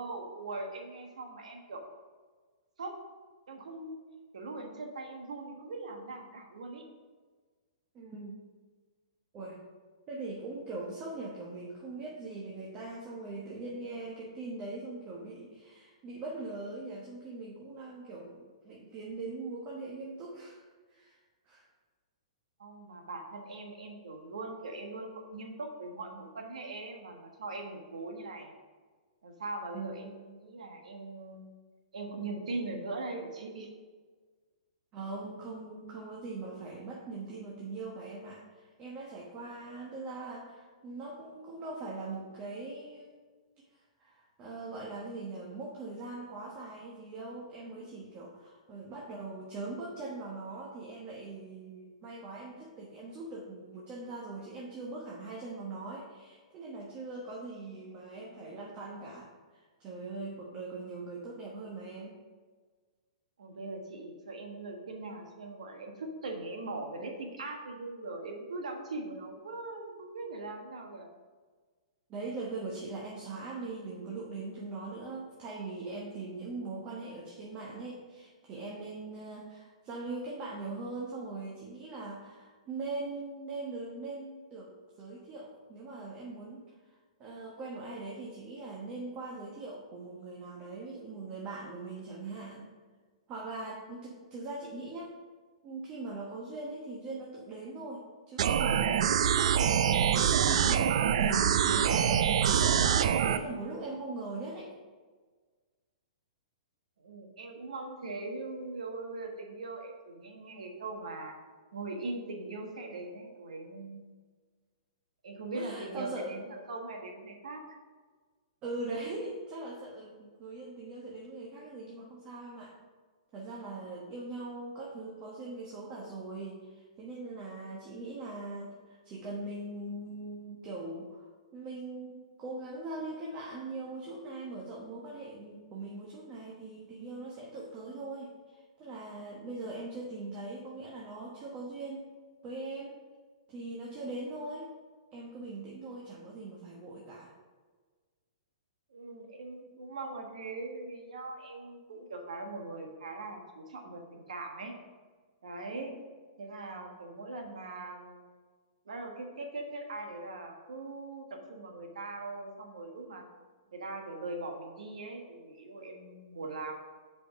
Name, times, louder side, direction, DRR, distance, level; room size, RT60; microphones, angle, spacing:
voice 1, 0.0-1.8 2.8-2.9 3.5-4.0 4.3-6.9 22.6-28.5 29.2-31.4 31.9-33.7 63.4-71.1 107.0-111.4 111.7-114.1 115.2-117.6 148.9-154.7 155.4-156.0 156.4-158.3 158.8-163.2 163.7-166.8, right 2 dB, 80° right, 3 dB, 1.4 m, -41 dB
voice 2, 7.9-8.4 9.3-9.6 10.1-20.6 20.9-21.2 21.5-21.7 29.7-29.9 34.9-43.1 44.0-62.2 72.1-84.7 85.0-92.7 93.3-95.1 95.6-102.3 102.8-104.7 115.5-116.4 118.6-122.7 123.3-142.1 142.4-143.0 143.5-144.7 145.1-147.3 155.8-156.0, right 3 dB, 30° right, -3 dB, 1.2 m, -41 dB
sound 1, 98.4-103.4, right 8 dB, 65° right, 0.4 m, -25 dB
6.7 x 5.0 x 5.2 m, 1.4 s
hypercardioid pair, 130°, 4 cm